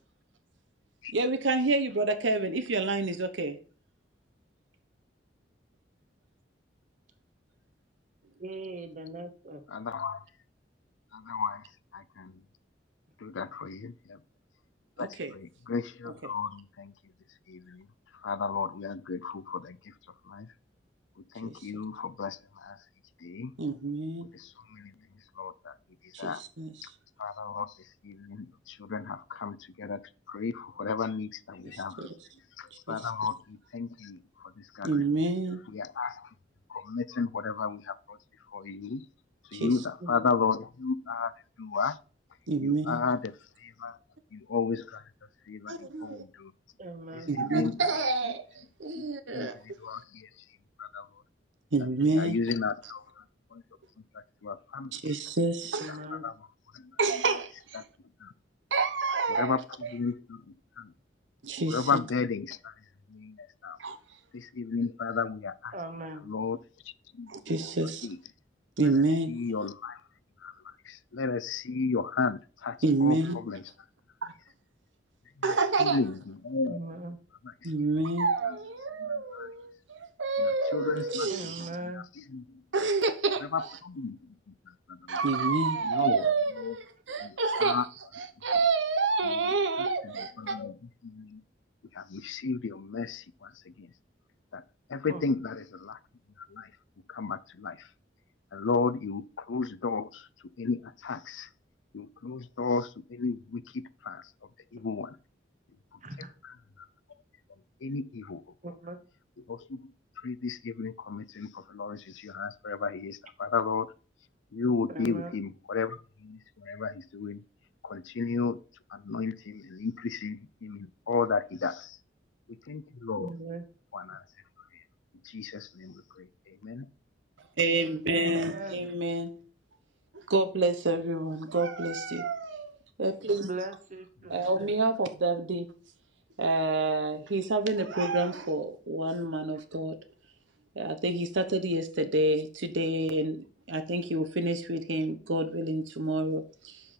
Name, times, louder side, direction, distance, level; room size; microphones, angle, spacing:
voice 1, 1.1-3.6 15.0-15.3 23.6-24.3 26.1-26.7 32.0-32.1 32.9-33.0 34.8-35.6 39.5-39.7 42.5-43.0 45.7-46.2 47.3-48.4 48.8-49.6 51.7-52.3 54.9-55.9 57.0-57.8 58.7-59.6 61.4-61.8 63.8-64.0 67.3-68.1 68.8-69.3 72.8-73.4 75.4-76.0 77.6-81.7 82.7-83.5 85.1-87.8 88.4-90.6 127.6-129.3 130.3-132.7 133.0-133.4 134.3-135.7 136.4-140.0 140.8-146.8, right 3 dB, 85° right, 1.0 m, -28 dB
voice 2, 8.4-9.6 40.0-40.2 46.8-47.3 55.8-56.2 65.7-66.3 76.7-77.2 81.3-82.1 95.1-95.2 106.0-106.3 108.6-109.0 114.9-115.3 123.1-123.6 128.1-128.8 133.4-134.8, right 1 dB, 40° right, 1.2 m, -39 dB
voice 3, 9.7-10.2 11.1-11.7 11.9-12.4 13.2-14.2 15.0-17.1 17.5-17.9 18.1-19.9 20.2-20.5 21.3-22.8 23.2-23.5 24.2-24.9 25.4-25.7 26.0-26.4 26.8-26.9 27.2-30.0 30.3-32.1 32.6-35.1 35.7-36.3 36.7-38.2 38.5-39.0 39.5-41.3 41.6-42.0 42.6-43.3 43.6-44.0 44.3-45.0 45.5-46.5 47.1-47.8 48.2-48.3 48.9-49.0 49.3-50.3 50.8-51.1 52.0-53.2 53.5-53.6 54.1-55.2 55.9-56.3 56.7-56.9 57.7-57.8 58.2-58.3 59.3-60.9 61.7-62.7 63.1-63.8 64.3-65.7 66.2-66.6 67.1-67.6 68.0-68.2 69.3-70.0 70.4-73.6 75.4-76.9 77.4-77.7 78.4-78.6 79.0-79.5 80.4-82.6 83.4-84.4 84.7-85.2 85.8-86.8 87.2-87.9 89.2-89.5 90.0-90.8 91.0-91.4 91.9-93.9 94.5-94.6 94.9-96.0 96.4-96.7 97.1-97.9 98.5-100.3 100.6-101.5 101.9-104.3 104.7-105.2 106.4-106.9 107.8-108.4 109.5-113.9 114.5-117.4 117.8-118.6 118.9-122.0 122.5-123.3 123.9-124.2 124.7-124.8 125.2-126.9, left 5 dB, 85° left, 0.5 m, -34 dB
6.8 x 5.2 x 5.7 m
head